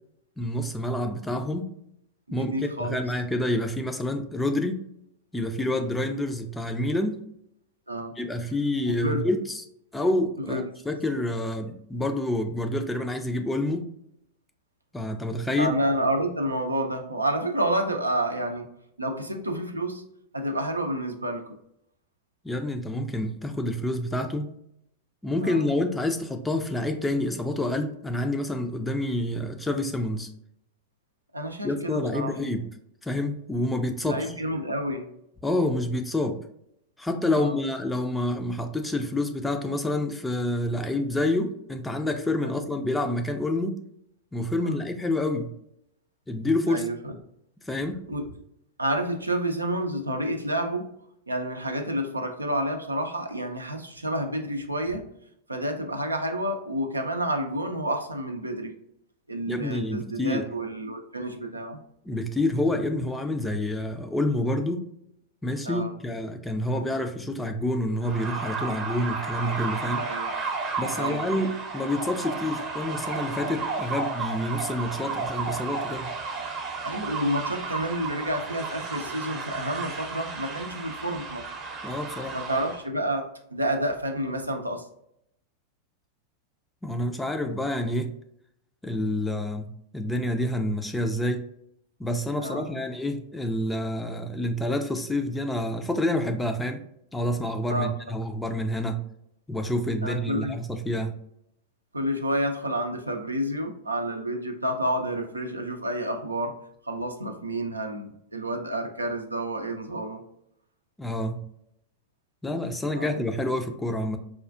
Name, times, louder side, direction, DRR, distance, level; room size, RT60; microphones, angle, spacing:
voice 1, 0.4-1.7 2.3-2.5 2.8-4.8 5.3-7.2 8.2-9.6 9.9-13.9 14.9-15.7 22.4-24.5 25.2-30.3 31.6-32.7 33.0-34.3 35.4-36.4 37.0-43.8 44.3-45.5 46.3-46.8 47.7-48.0 59.5-60.5 62.1-64.9 65.4-70.1 70.8-76.1 81.8-82.4 86.8-88.1 88.8-91.5 92.0-96.8 97.1-99.0 99.5-101.1 111.0-111.4 112.4-114.2, left 1 dB, 5° left, 5 dB, 0.4 m, -28 dB
voice 2, 2.3-3.0 7.9-8.2 8.8-9.3 10.4-10.7 15.6-18.7 19.0-20.0 20.3-21.6 25.4-25.7 31.3-32.3 34.0-35.1 37.3-37.6 42.4-42.6 44.6-44.8 46.7-47.2 48.1-48.3 48.8-50.9 51.3-55.0 55.5-58.7 59.3-61.8 65.6-65.9 70.0-70.3 71.0-71.4 76.8-81.4 82.3-84.9 92.4-92.7 97.7-97.9 100.0-100.5 101.9-110.2 112.9-113.2, right 1 dB, 80° right, 4 dB, 0.5 m, -29 dB
sound 1, 68.0-82.8, right 4 dB, 30° right, 0.7 m, -33 dB
4.2 x 2.3 x 2.4 m, 0.75 s
figure-of-eight pair, 90°, 0 cm